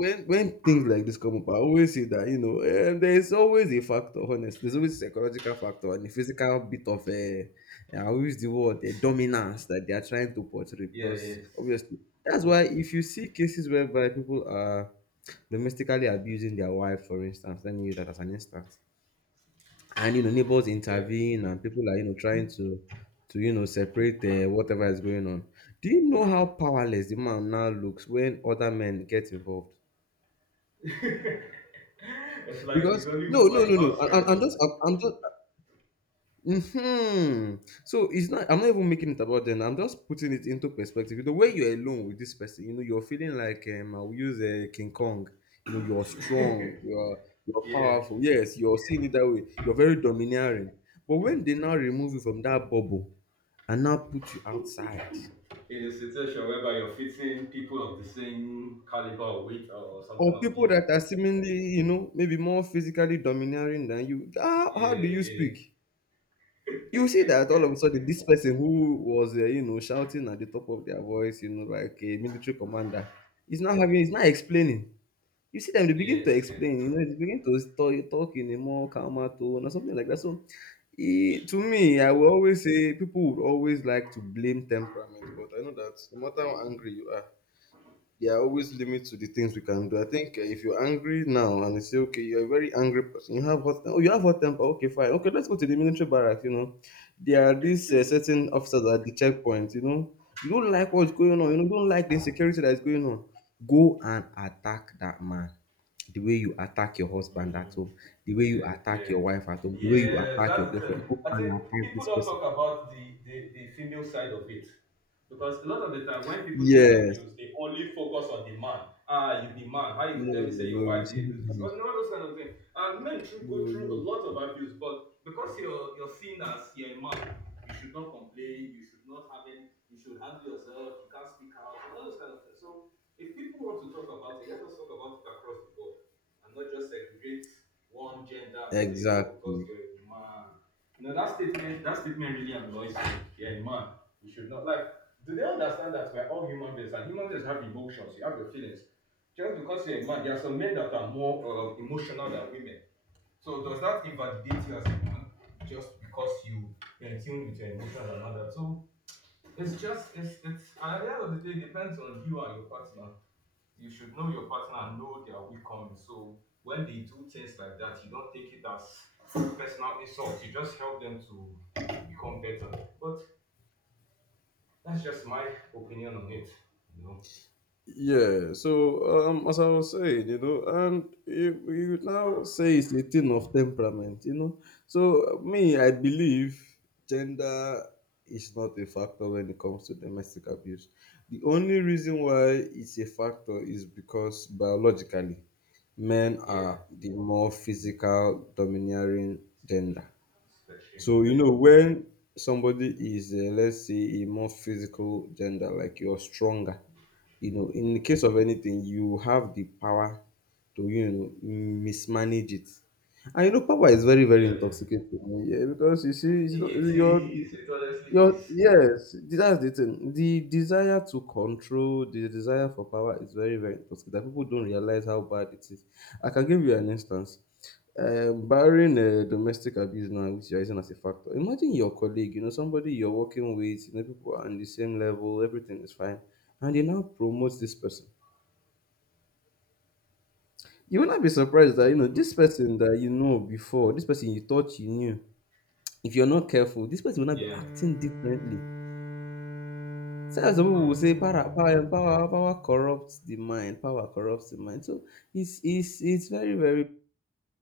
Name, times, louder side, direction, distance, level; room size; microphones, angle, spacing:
voice 1, 0.0-11.2 11.6-11.8 12.3-14.9 15.3-18.6 20.0-22.8 23.3-25.4 25.8-29.6 32.7-33.0 33.3-35.3 36.4-45.3 45.7-47.2 47.5-50.7 51.1-53.0 53.7-55.0 60.2-65.5 66.9-73.1 73.5-74.8 75.5-87.2 88.2-100.0 100.4-103.2 103.6-105.5 106.1-110.5 111.3-112.0 116.5-117.2 120.2-121.7 123.4-124.0 138.7-139.6 177.3-177.4 177.9-184.5 184.9-186.5 187.1-187.9 188.3-190.8 191.3-195.3 196.0-199.4 199.7-200.0 201.0-202.1 202.4-206.8 207.4-210.2 210.8-212.6 213.3-217.4 218.1-223.8 224.1-225.5 226.0-227.3 227.6-236.2 236.6-238.0 240.9-245.2 246.0-248.6 250.4-255.0 255.3-256.8, left 3 dB, 45° left, 0.5 m, -26 dB
voice 2, 10.9-11.4 12.4-12.5 17.9-18.0 19.6-20.6 20.9-21.0 22.3-22.5 24.3-24.4 26.2-26.3 30.8-34.4 45.7-46.7 47.6-48.0 48.9-49.0 51.2-51.4 54.2-55.4 55.7-60.7 64.7-65.5 66.7-67.6 68.0-68.1 69.9-70.1 72.2-72.4 72.7-73.2 75.9-76.6 81.3-81.4 81.8-81.9 84.8-85.4 86.5-86.7 87.7-87.9 97.6-98.0 100.4-100.5 102.1-102.3 107.1-107.8 108.4-109.2 109.7-114.7 115.3-129.6 130.0-132.8 133.2-136.0 136.4-137.6 137.9-140.6 141.0-144.0 144.2-148.8 149.4-152.8 153.4-156.7 157.0-158.8 159.4-163.1 163.8-166.3 166.6-173.2 174.8-176.6 176.9-177.2 182.2-182.5 196.5-196.7 197.8-197.9 200.7-201.4 207.5-207.6 214.3-214.7 216.5-218.3 247.3-247.6 250.7-251.4, right 1 dB, 30° right, 3.1 m, -36 dB
Bowed string instrument, 247.4-253.0, equal, 60° right, 2.3 m, -39 dB
9.5 x 6.3 x 3.3 m
head